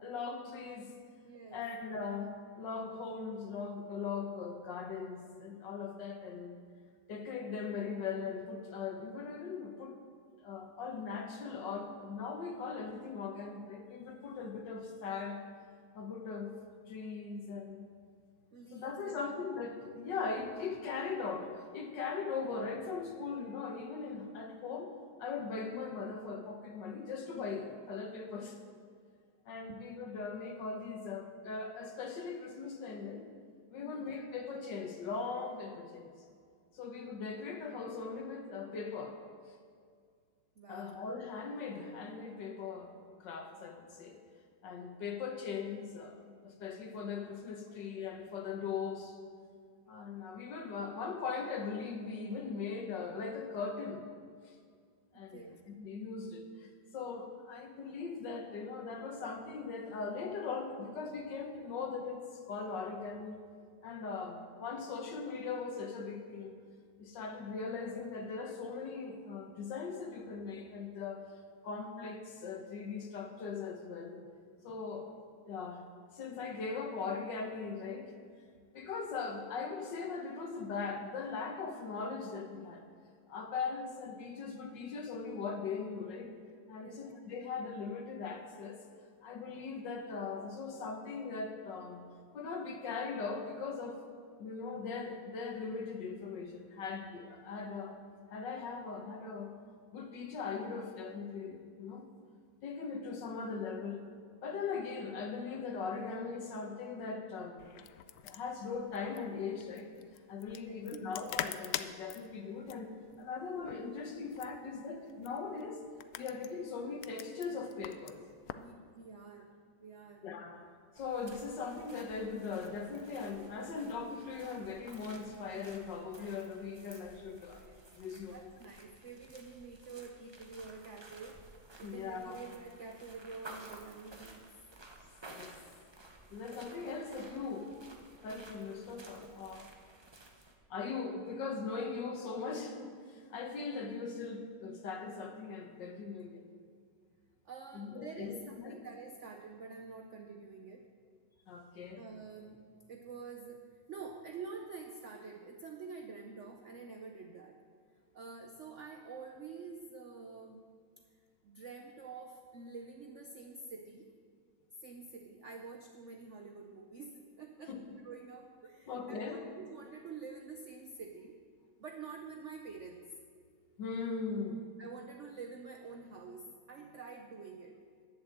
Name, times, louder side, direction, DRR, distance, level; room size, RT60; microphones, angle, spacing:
voice 1, 0.0-0.9 1.5-6.6 7.1-10.0 10.4-15.4 15.9-16.5 16.9-17.9 18.7-24.9 25.2-28.6 29.5-33.3 33.7-36.1 36.7-39.2 40.7-43.0 43.2-44.2 44.6-49.2 49.9-54.0 54.5-54.6 55.1-62.2 62.5-63.4 63.8-66.5 67.0-71.2 71.6-74.2 74.6-75.2 75.5-75.9 76.1-78.1 78.7-82.9 83.3-86.3 86.7-88.8 89.2-92.0 92.3-94.1 94.4-98.0 98.3-99.5 99.9-102.1 102.6-104.0 104.4-107.7 108.2-109.9 110.3-112.9 113.2-115.8 116.2-118.2 120.2-120.7 121.0-128.4 131.8-132.4 135.3-135.5 136.3-137.7 138.2-139.7 140.7-146.4 147.7-148.8 151.5-152.0 167.7-167.8 168.9-169.5 173.8-174.6, left 5 dB, 65° left, 5 dB, 1.6 m, -40 dB
voice 2, 1.2-1.6 18.5-19.2 33.8-34.1 40.6-41.0 55.3-55.6 86.8-87.2 110.6-111.1 118.6-119.5 119.8-120.3 128.3-131.4 131.8-134.5 147.4-150.8 152.0-152.6 152.9-157.6 158.1-160.6 161.4-164.1 164.8-167.8 168.0-171.4 171.8-173.0 174.8-177.8, right 4 dB, 70° right, 4 dB, 0.7 m, -48 dB
sound 1, 107.6-118.7, left 11 dB, 85° left, 0.8 m, -45 dB
sound 2, 120.9-140.6, right 2 dB, 40° right, 0.3 m, -55 dB
11.0 x 7.1 x 7.5 m, 2.1 s
omnidirectional pair, 2.1 m